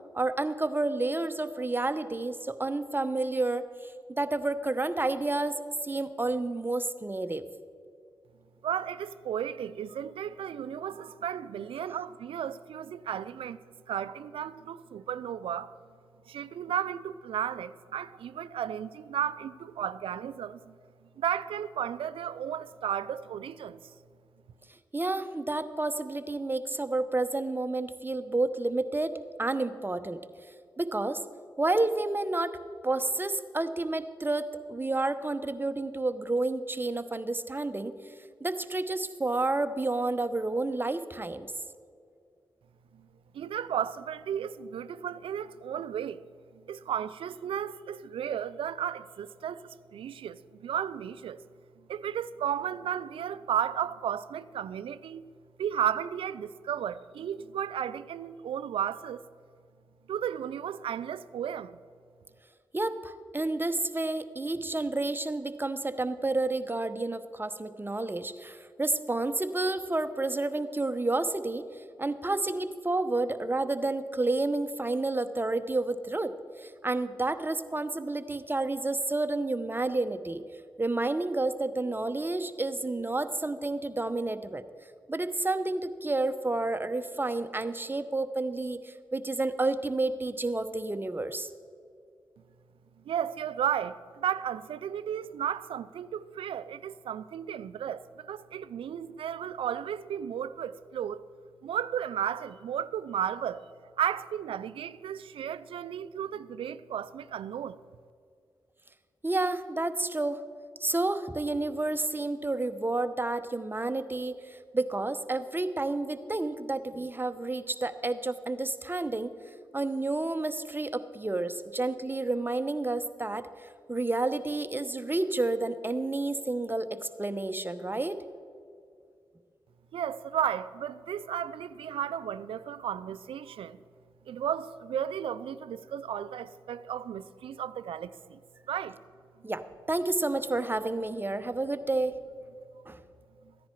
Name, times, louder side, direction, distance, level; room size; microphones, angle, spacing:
voice 1, 0.1-5.5 5.8-7.4 24.7-29.1 29.4-30.2 30.8-31.2 31.6-32.6 32.8-37.9 38.4-41.5 62.7-80.4 80.8-84.6 85.1-91.5 109.2-110.4 110.8-119.3 119.7-128.2 139.4-142.2 142.9-143.0, right 2 dB, 25° right, 0.8 m, -30 dB
voice 2, 8.6-13.6 13.9-15.7 16.3-20.8 21.2-23.9 43.3-46.2 46.7-51.4 51.9-55.3 55.6-59.2 60.1-61.8 93.1-101.2 101.6-103.7 104.0-107.8 129.9-133.8 134.3-138.4 138.7-139.0, right 9 dB, 85° right, 0.3 m, -34 dB
14.5 x 10.0 x 4.6 m
cardioid pair, 45°, 9 cm